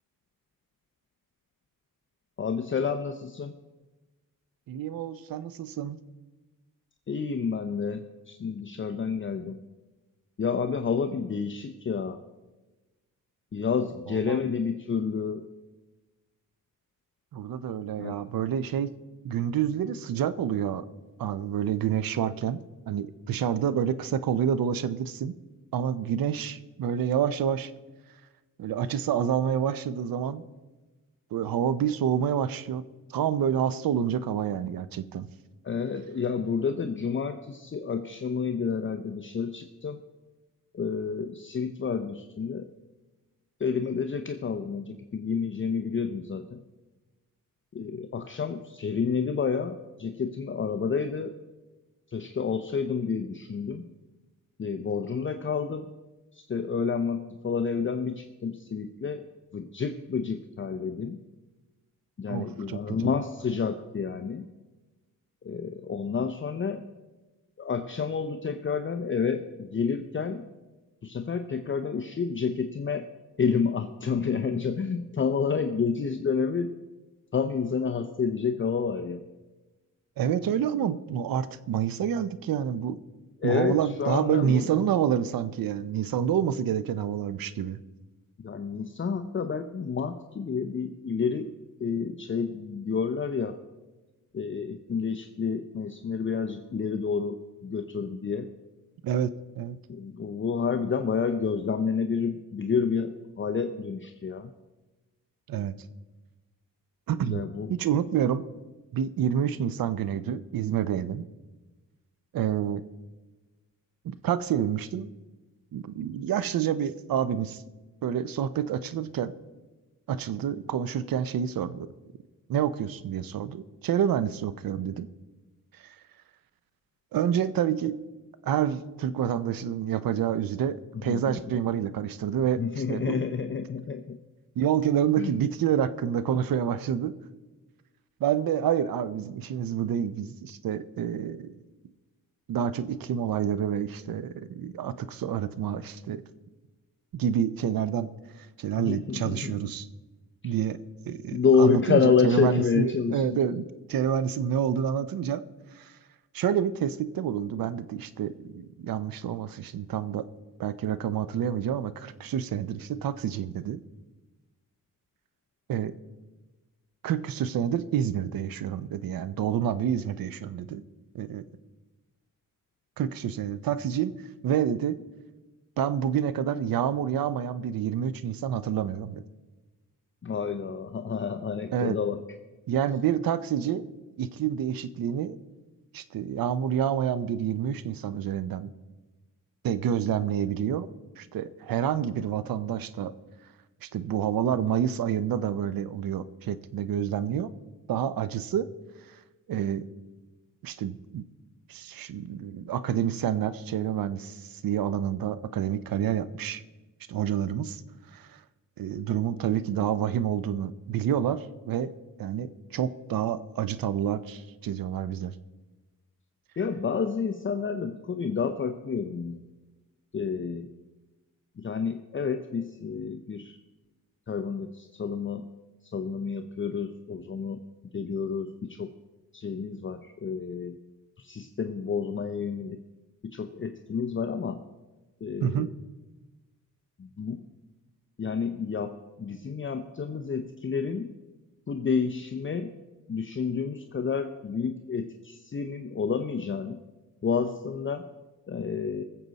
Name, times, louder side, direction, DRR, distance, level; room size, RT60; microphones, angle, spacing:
voice 1, 2.4-3.5 7.1-9.6 10.4-12.2 13.5-15.4 18.0-18.2 35.6-40.0 40.7-42.7 43.6-46.6 47.7-51.3 52.1-53.9 54.6-55.9 56.3-59.2 59.5-61.2 62.2-64.5 65.4-66.8 67.6-70.4 71.0-73.1 73.4-76.7 77.3-79.3 83.4-84.7 88.4-91.5 91.8-93.6 94.3-98.5 99.9-104.5 107.2-107.7 130.9-131.4 132.6-134.2 135.2-135.3 148.8-149.6 150.4-150.5 151.3-153.5 180.2-182.2 216.6-219.4 220.1-220.7 221.6-223.6 224.3-225.5 225.9-227.6 227.9-228.9 229.3-230.8 231.2-232.8 233.2-234.6 235.2-235.7 237.0-237.4 238.2-241.1 241.7-242.7 243.1-246.8 247.2-248.1 248.5-249.0, left 6 dB, 35° left, 8 dB, 0.7 m, -29 dB
voice 2, 4.7-6.0 14.2-14.4 17.3-18.9 19.2-20.9 21.2-22.6 22.9-25.3 25.7-27.7 28.6-30.4 31.3-32.8 33.1-35.3 62.3-63.1 80.2-83.0 83.4-87.8 99.0-99.3 99.6-99.8 105.5-105.7 107.1-107.4 107.7-108.4 108.9-111.2 112.3-112.8 114.0-115.1 115.7-117.6 118.0-119.3 120.1-121.9 122.5-125.1 125.8-126.0 127.1-128.0 128.4-132.6 132.9-133.2 134.6-137.1 138.2-141.6 142.5-146.2 147.1-148.1 148.4-149.9 150.4-150.8 151.0-153.6 153.9-155.4 155.7-155.9 156.3-160.3 160.6-163.8 165.7-165.9 167.0-170.8 171.1-171.4 173.0-174.1 174.4-175.0 175.8-179.2 181.7-182.0 182.7-183.8 184.2-185.4 185.9-188.7 189.6-190.9 191.2-193.1 193.8-197.5 197.9-198.7 199.5-199.8 200.6-201.2 201.7-206.6 207.1-207.8 208.1-208.4 208.8-211.9 212.2-215.3 235.4-235.7, right 9 dB, 85° right, 15 dB, 0.7 m, -28 dB
20.0 x 7.7 x 4.0 m, 1.2 s
cardioid pair, 80°, 34 cm